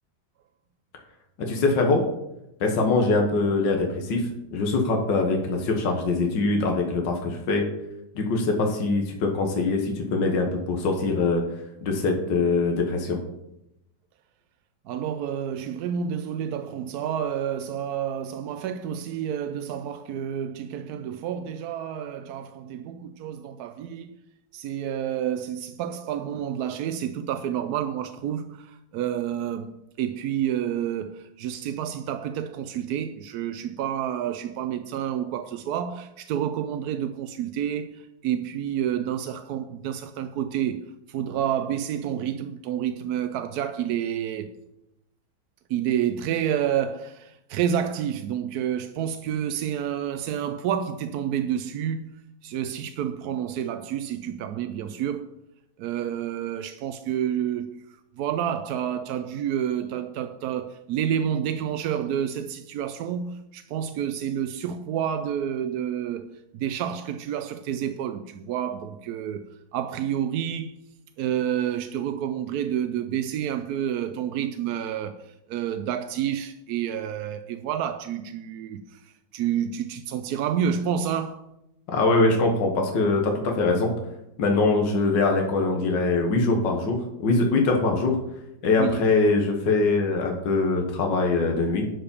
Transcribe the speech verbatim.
Ah, tu sais, frérot, récemment, j'ai un peu l'air dépressif. Je souffre un peu avec la surcharge des études, avec le taf que je fais. Du coup, je sais pas si tu peux me conseiller, si tu peux m'aider un peu pour sortir euh, de cette euh, dépression. Alors, euh, je suis vraiment désolé d'apprendre ça. Euh, ça, ça m'affecte aussi euh, de savoir que tu es quelqu'un de fort déjà. Euh, tu as affronté beaucoup de choses dans ta vie. C'est euh, c'est c'est pas que c'est pas le moment de lâcher. C'est tout à fait normal, moi, je trouve. Euh, et puis, euh, je sais pas si tu as peut-être consulté. Je, je suis pas, je suis pas médecin ou quoi que ce soit. Je te recommanderais de consulter. Et puis, euh, d'un certain, d'un certain côté, faudra baisser ton rythme. Ton rythme cardiaque, il est il est très, euh, très actif. Donc, euh, je pense que c'est un, c'est un poids qui t'est tombé dessus. Si si je peux me prononcer là-dessus, si tu permets, bien sûr. Euh, je pense que, voilà, tu as, dû, euh, t'as- t'as- t'as- l'élément déclencheur de cette situation. Je pense que c'est le surpoids de, de- des charges que tu as sur tes épaules, tu vois. Donc, euh, a priori, euh, je te recommanderais de, de baisser un peu euh, ton rythme euh, euh, d'actif et, euh, et voilà, tu, tu, tu, tu, tu te sentiras mieux, je pense, hein. Ah oui, oui, je comprends, parce que tu as tout à fait raison. Maintenant, je vais à l'école, on dirait, huit jours par jour, huit huit heures par jour. Et Oui. après, je fais un peu de travail euh, de nuit.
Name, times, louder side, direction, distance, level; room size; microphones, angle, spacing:
voice 1, 1.4-2.0 2.6-7.7 8.2-11.4 11.8-13.2 81.9-84.0 84.4-88.2 88.6-91.9, left 3 dB, 70° left, 1.9 m, -23 dB
voice 2, 14.9-24.2 24.5-29.7 30.0-44.6 45.7-52.1 52.4-55.3 55.8-57.8 58.2-70.8 71.2-81.4 88.8-89.0, right 9 dB, 70° right, 0.9 m, -29 dB
11.5 x 4.9 x 7.0 m
omnidirectional pair, 2.0 m